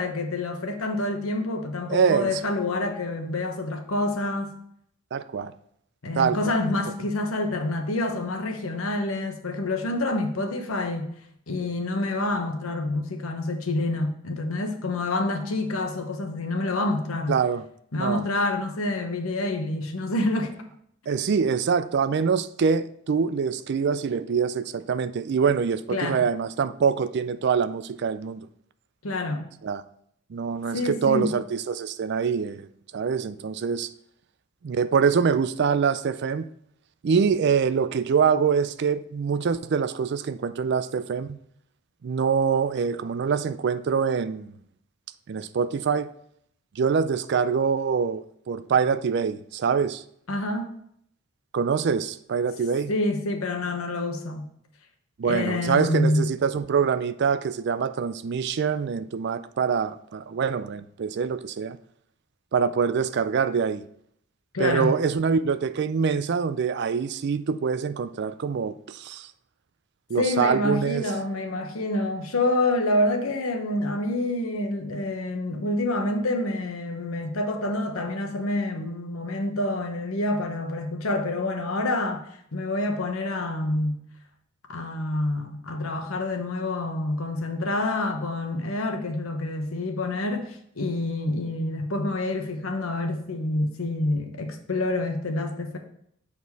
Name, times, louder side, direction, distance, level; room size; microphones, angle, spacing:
voice 1, 0.0-4.6 6.0-11.1 11.5-17.4 17.9-20.6 25.9-26.3 29.0-29.4 30.7-31.3 50.3-50.7 52.9-54.5 55.2-56.3 64.5-65.0 70.2-82.2 82.5-84.0 84.7-95.8, left 2 dB, 85° left, 1.0 m, -27 dB
voice 2, 1.9-2.3 5.1-5.5 6.2-6.5 17.3-17.6 18.0-18.2 21.1-28.4 29.6-29.8 30.3-32.7 32.9-33.9 34.6-36.5 37.0-41.4 42.0-44.6 45.3-46.1 46.8-50.0 51.5-52.9 55.2-61.8 62.5-63.8 64.6-69.3 70.1-71.0, right 6 dB, 55° right, 0.4 m, -24 dB
7.2 x 4.2 x 4.6 m
head